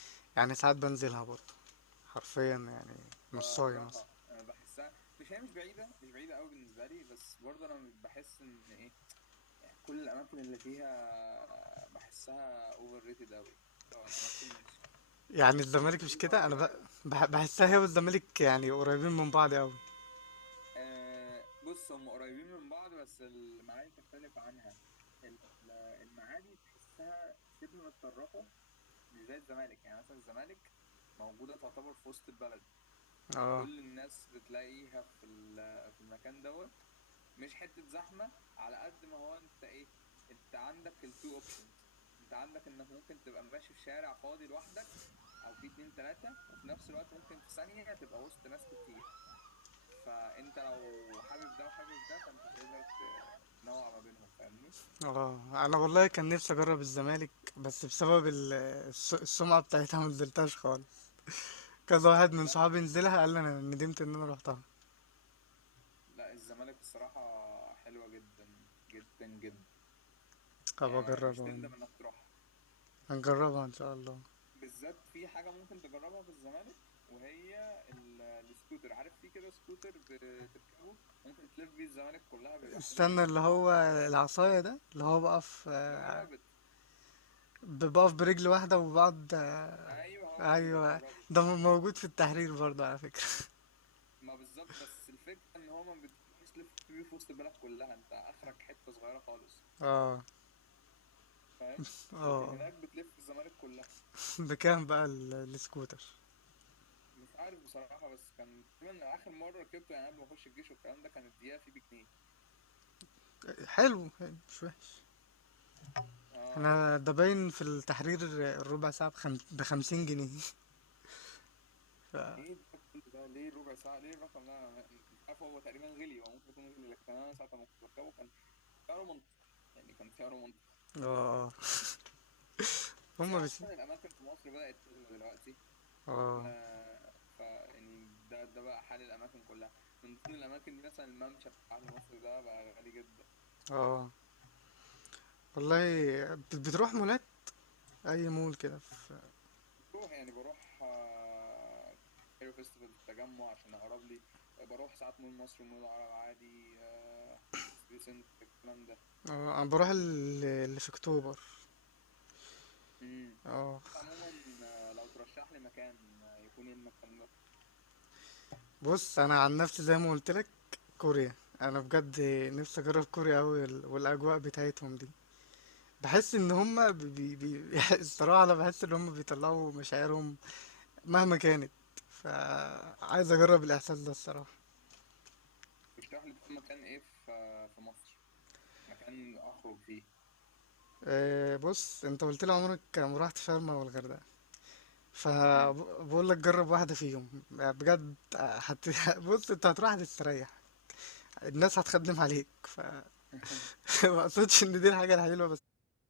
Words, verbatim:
يعني ساعات بنزلها برضه حرفيا يعني نصاية مثلا. بصراحة أنا بحسها مش هي مش بعيدة مش بعيدة أوي بالنسبة لي، بس برضه أنا بحس إن إيه يعني كل الأماكن اللي فيها بحسها أوفر ريتد أوي. لو الأماكن مش يعني الزمالك مش كده، انا ب- بح- بحسها هي والزمالك يعني قريبين من بعض قوي. آه بص هم قريبين من بعض بس المعادي تختلف عنها. ال- المعادي تحسها شبه متطرفة مش زي الزمالك. يعني مثلا الزمالك موجودة تعتبر في وسط البلد، اه كل الناس بتلاقيها في ال- في المكان دوت. مش حتة زحمة على قد ما هو انت ايه، انت عندك التو اوبشنز. انت عندك انك ممكن تبقى ماشي في شارع فاضي لوحدك او في اتنين تلاتة، وفي نفس الوقت ممكن في ثانية تبقى وسط ناس كتير. فانت لو حابب ده وحابب ده فانت تقدر ت- تنوع ما بينهم، فاهمني؟ اه انا والله كان نفسي اجرب الزمالك، بس بسبب ال- الس- السمعة بتاعتها ما نزلتهاش خالص. كذا واحد من لا صحابي نزلها قال لي انا ندمت ان انا روحتها. لا الزمالك الصراحة حلوة جدا جدا جدا. هبقى يعني ما- مش اجربها يعني. تندم انك تروحها. هنجربها ان شاء الله. بالذات في حاجة ممكن تجربها في الزمالك، وهي ال- السكوتر. عارف في كده سكوتر بتركبه ممكن تلف بيه الزمالك كلها، بيبقى حلو استنى، اللي جدا. هو العصاية ده اللي هو بقف آه، ايوه بت... بقف برجل واحدة وبقعد آه، ايوه هو ده بالظبط ايوه. برافو. ده موجود في التحرير برضه على فكرة. ما بالظبط، بس الفكرة ان هو ما بتروحش تلف بيه في وسط البلد كلها، انت اخرك حتة صغيرة خالص. اه فاهم؟ لكن اه. هناك بتلف الزمالك كلها. بكام بقى ال- السكوتر؟ مش عارف بصراحة، بس كان تقريبا آخر مرة ركبته يعني قبل ما أخش الجيش والكلام ده كان الدقيقة فيه بجنيه. حلو حلو، مش وحش. اه انا ده باين في التحرير الربع ساعة بخم... بخمسين جنيه. ف... ايه ده كل ده ليه ربع ساعة؟ ليه الرقم ده؟ أنا مش عارف، هو تقريبا غلي، هو ممكن يكون غلي، لكن أنا ساعة ما كنت بركبه كان سعره منطقي. يعني كان سعره منطقي. اه. بس هما هي بس. عامة الأماكن في مصر بدأت تغلى دلوقتي. اه. ما ف يعني ده ده بقى حال الأماكن كلها. من ضمن الأماكن دي مثلا الممشى بتاع مصر ده بقى غالي جدا. اه والله. بت- بتروح مولات، اي مول كده في. بروح يعني بروح آه، كايرو فيستيفال في التجمع عشان اقرب لي. بروح ساعات مول مصر ومول العرب عادي، آه، ستري سنتر الكلام ده. اه انا بروح ال- اللي في اكتوبر. امم اه. عموما آه، لو ترشح لي مكان آه، يكون ايه المكان ده؟ بص انا عن نفسي زي ما قلت لك، كوريا. انا بجد نفسي اجرب كوريا اوي، والاجواء بتاعتهم دي بحس ان هم بي بي الصراحه انا بحس ان هم بيطلعوا مشاعرهم مهما كانت. فعايز اجرب الاحساس ده الصراحه. ترشح لي تكون مكان ايه في آه، في مصر، مكان اخرج فيه. أه بص انت قلت لي عمرك ما رحت شرم والغردقه، امم فبقول لك جرب واحده فيهم بجد. هت... بص انت هتروح هتستريح، الناس هتخدم عليك. ف ما اقصدش ان دي الحاجه الحلوه بس.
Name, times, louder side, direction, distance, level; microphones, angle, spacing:
voice 1, 0.0-1.4 2.2-2.8 3.3-3.8 14.1-14.6 15.3-16.7 17.0-19.7 33.3-33.7 54.7-57.3 57.6-60.8 61.3-64.6 70.8-71.6 73.1-74.2 82.8-86.2 87.6-89.9 90.4-91.0 91.3-93.5 94.7-94.9 99.8-100.2 102.1-102.6 104.1-106.1 113.5-115.0 116.0-116.1 116.6-120.5 121.1-121.4 122.1-122.4 130.9-132.0 132.6-132.9 133.2-133.6 136.1-136.5 143.7-144.1 145.6-147.2 148.0-149.0 157.5-157.7 159.2-161.5 162.4-162.6 163.5-163.9 168.2-168.3 168.8-170.4 171.0-171.3 171.6-175.0 176.0-180.8 181.1-181.7 182.1-184.4 191.1-194.2 194.7-194.8 195.1-200.5 201.0-203.0 203.4-205.6, left 6 dB, 85° left, 0.6 m, -31 dB
voice 2, 3.0-8.9 9.6-13.6 13.9-14.8 16.0-16.7 20.7-24.8 25.2-26.6 27.0-28.5 29.1-30.6 31.2-32.6 33.6-36.7 37.4-39.9 40.3-41.7 42.2-44.9 45.4-49.0 49.9-53.4 53.6-54.7 62.4-62.6 66.1-69.7 70.8-72.3 74.5-76.8 77.1-83.2 85.9-86.4 89.8-91.2 94.2-99.6 101.6-102.0 102.2-103.9 107.1-112.1 116.3-116.7 122.4-128.6 128.9-129.5 129.7-130.8 133.2-135.6 136.3-143.3 149.8-152.0 152.4-157.5 157.9-159.0 163.0-163.4 163.9-167.3 186.0-188.2 188.9-190.1 195.5-195.8 203.3-203.7, left 2 dB, 55° left, 3.6 m, -49 dB
Wind instrument woodwind instrument, 18.4-22.6, right 3 dB, 60° right, 4.7 m, -54 dB
sound 1, 44.9-53.4, right 3 dB, 90° right, 2.6 m, -54 dB
head